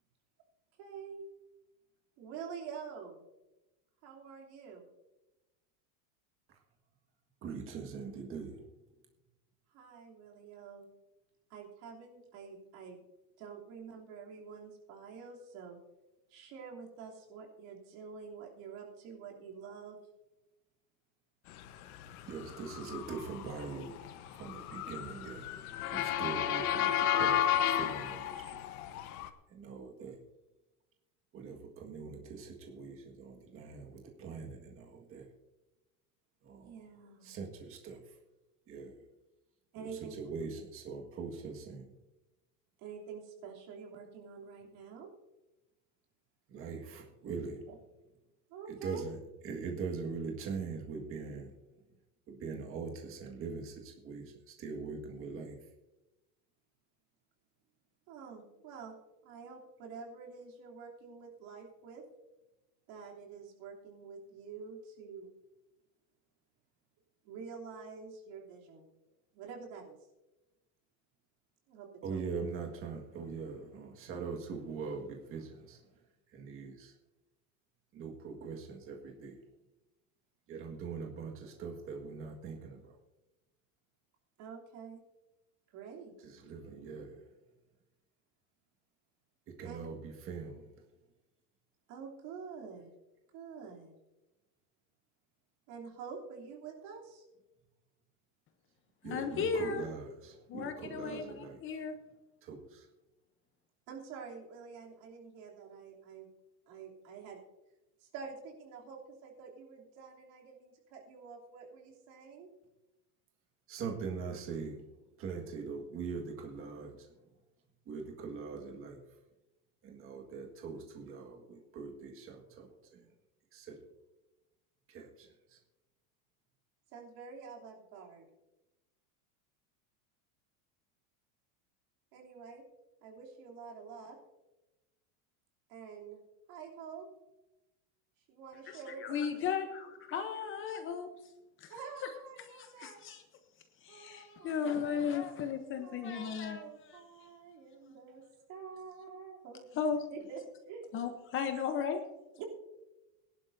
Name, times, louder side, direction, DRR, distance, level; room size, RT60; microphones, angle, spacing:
voice 1, 0.8-1.2 2.2-3.2 4.0-4.9 9.7-10.8 11.5-13.0 13.4-15.8 16.3-20.0 36.6-37.4 39.7-40.2 42.8-45.1 48.5-49.1 58.1-58.9 59.2-62.0 62.9-65.3 67.2-68.8 69.3-70.0 71.7-72.3 84.4-85.0 85.7-86.3 89.6-89.9 91.9-92.9 93.3-93.9 95.7-97.2 101.0-101.3 103.9-106.3 106.7-107.4 108.0-112.5 126.9-128.3 132.1-132.6 133.0-134.2 135.7-136.2 136.5-137.1 138.3-139.2 141.7-143.0 143.9-145.0 145.8-148.2 148.5-149.7 150.1-150.9 152.4-152.5, right 6 dB, 50° right, -1 dB, 3.2 m, -47 dB
voice 2, 7.4-8.7 22.2-23.9 24.3-25.5 25.9-28.7 29.5-30.2 31.3-35.3 36.4-36.8 37.2-38.1 38.7-39.1 39.8-41.9 46.5-47.7 48.7-49.2 49.4-51.5 52.3-55.6 72.0-75.8 76.3-76.9 77.9-79.4 80.5-83.0 86.2-87.2 89.5-90.7 99.0-101.8 102.4-102.9 113.7-114.8 115.2-117.2 117.9-119.0 119.8-123.1 123.5-123.8 124.9-125.6, right 5 dB, 30° right, 1 dB, 1.8 m, -42 dB
Motor vehicle (road) / Siren, 22.0-29.3, left 10 dB, 75° left, 1.2 m, -33 dB
voice 3, 99.0-99.8 100.5-102.0 138.7-141.1 141.6-141.7 142.0-142.1 142.5-143.2 143.8-146.6 146.9-147.3 149.7-150.0 150.9-152.0, left 6 dB, 30° left, 8 dB, 0.8 m, -35 dB
21.0 x 11.5 x 2.7 m, 1.0 s
supercardioid pair, 160°, 44 cm